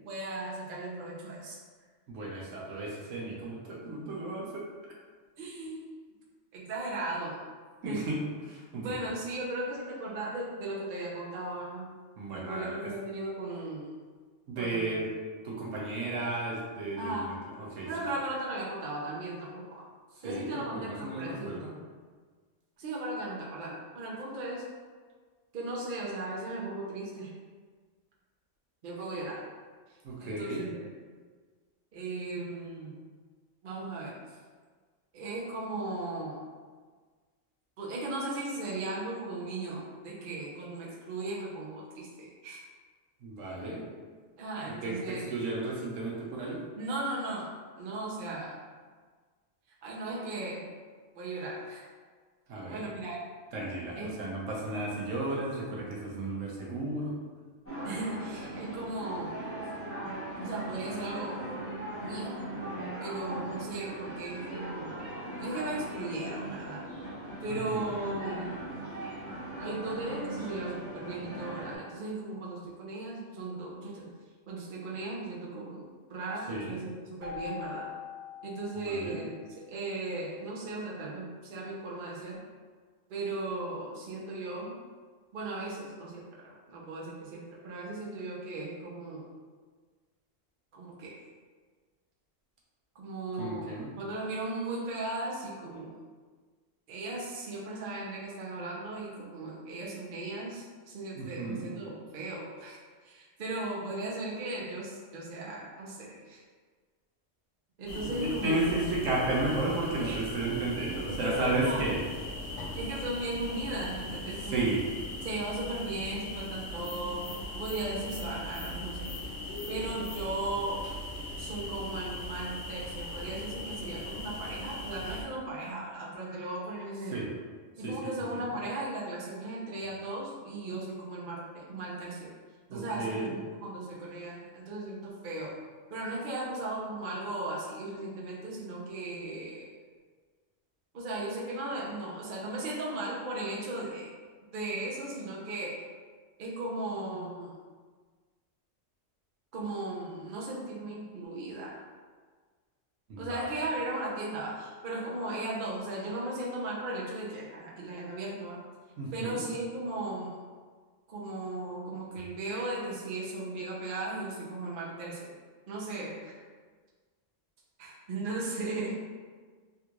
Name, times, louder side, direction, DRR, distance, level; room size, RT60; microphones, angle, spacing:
voice 1, 0.0-1.6 5.4-5.8 6.5-7.4 7.8-8.1 8.7-11.9 12.3-13.9 14.6-15.0 17.0-17.3 17.9-19.9 20.2-21.6 22.8-24.6 25.5-27.3 28.8-29.5 29.9-30.8 31.9-33.0 33.6-34.2 35.1-36.4 37.8-42.6 44.4-45.3 46.7-47.5 47.8-48.6 49.8-50.7 51.1-51.9 52.7-53.2 53.9-54.2 57.8-59.4 60.4-61.4 62.0-62.5 63.0-65.1 65.4-66.8 67.4-68.6 69.6-74.1 74.5-77.9 78.4-82.4 83.1-84.8 85.3-89.3 90.7-91.2 92.9-96.0 96.9-102.8 103.0-106.4 107.8-108.6 110.0-110.3 111.2-111.8 112.7-114.7 115.2-117.3 117.6-119.1 119.7-120.9 121.4-127.2 127.8-132.3 132.7-133.3 133.6-135.6 135.9-139.6 140.9-144.1 144.5-145.8 146.4-147.6 149.5-151.8 153.2-158.6 159.1-160.4 161.1-165.3 165.7-166.4 167.8-168.9, right 2 dB, 50° right, -4 dB, 0.8 m, -37 dB
voice 2, 2.1-4.7 7.8-8.2 8.5-9.0 12.2-12.8 14.5-15.1 15.4-17.9 20.2-21.7 30.0-30.7 43.2-43.8 44.8-46.6 52.5-52.9 53.5-57.1 67.5-67.8 76.5-76.8 78.8-79.2 93.4-93.9 101.2-101.7 108.2-112.0 114.4-114.9 127.1-127.3 127.8-128.5 132.7-133.3 153.1-153.5 159.0-159.5, right 2 dB, 85° right, -3 dB, 1.2 m, -33 dB
sound 1, 57.7-71.8, right 1 dB, 15° left, 0.6 m, -39 dB
Keyboard (musical), 77.2-79.8, left 7 dB, 35° right, 1.2 m, -43 dB
sound 2, 107.9-125.2, left 1 dB, 80° left, 1.0 m, -39 dB
3.5 x 2.4 x 2.9 m, 1.5 s
omnidirectional pair, 1.3 m